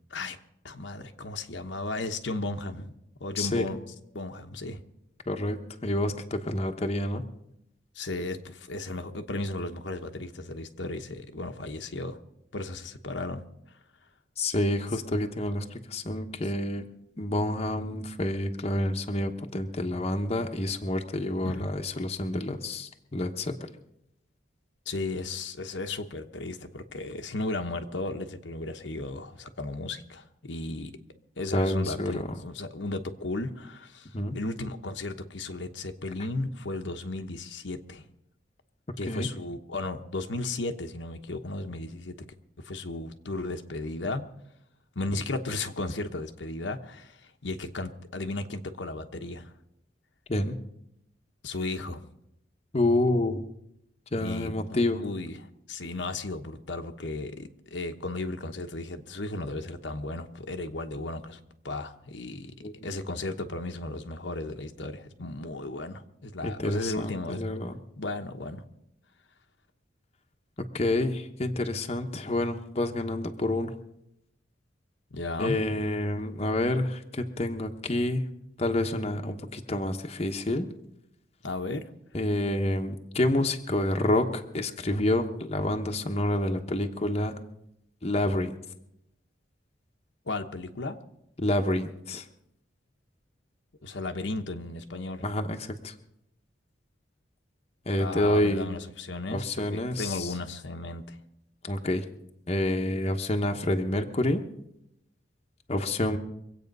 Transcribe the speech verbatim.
Ay, puta madre, ¿cómo se llamaba? Es John Bonham. O John Sí, Bon- Bonham, sí. correcto. Y vos que tocas la batería, ¿no? Sí, es, es el mejor, para mí es uno de los mejores bateristas de la historia y se, bueno, falleció. Por eso se separaron. Sí, justo aquí tengo la explicación que Bonham fue clave en el sonido potente de la banda y su muerte llevó a la disolución de los Led Zeppelin. Sí, es, es, es súper triste porque si no hubiera muerto, Led Zeppelin hubiera seguido sacando música. Y eso es Claro, un dato, o seguro. sea, un dato cool. Ujú. El último concierto que hizo Led Zeppelin fue el dos mil diecisiete, Ok. que fue su, bueno, dos mil siete si no me equivoco, no dos mil diecisiete, que fue su tour de despedida. Bueno, ni siquiera tour, su concierto de despedida. Y el que canta, adivina quién tocó la batería, ¿Quién? su hijo. Uh, ya Y, emotivo. uy, sí, no ha sido brutal porque eh, cuando yo vi el concierto dije, su hijo no debe ser tan bueno, era igual de bueno que su papá. Y ese concierto para mí es uno de los mejores de la historia, es muy bueno. Es la, o sea, es el último, Interesante, es la verdad. bueno, bueno. Ok, qué interesante. Bueno, vas ganando por uno. Ya, Eh, a ver, ¿qué tengo aquí? Tal vez una un poquito más difícil. a ver. Eh, ¿qué músico de rock escribió la banda sonora de la película Labyrinth? ¿Cuál película? Labyrinth. O sea, Laberinto en español. Ajá, exacto. Eh, te Ah, a ver, dame las doy opciones porque tengo opciones. algunas en mente. Ok. Eh, opción A, Freddie Mercury. Opción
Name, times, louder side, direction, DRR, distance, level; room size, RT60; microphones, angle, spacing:
voice 1, 0.6-2.9 3.2-3.8 4.1-4.8 7.9-12.2 12.5-13.4 13.7-13.8 21.4-21.7 24.9-30.9 31.4-38.1 39.0-42.1 42.6-44.2 44.9-49.5 51.4-52.1 54.2-61.4 61.6-62.5 62.8-67.4 68.0-68.6 75.1-75.6 81.4-81.9 90.3-91.0 93.8-95.3 98.0-99.4 99.7-101.2, left 2 dB, 75° left, 5 dB, 1.0 m, -35 dB
voice 2, 5.3-7.2 14.4-16.8 17.2-23.5 31.5-32.3 34.1-34.4 39.1-39.3 50.3-50.6 52.7-53.4 54.1-55.0 62.6-62.7 66.4-67.8 70.6-73.7 75.4-78.2 78.6-80.7 82.1-87.3 88.0-88.6 91.4-92.2 95.2-95.9 97.9-98.7 99.3-100.3 101.6-102.0 102.5-104.4 105.7-106.2, left 1 dB, 35° left, 5 dB, 1.0 m, -28 dB
24.0 x 8.5 x 5.4 m, 0.80 s
head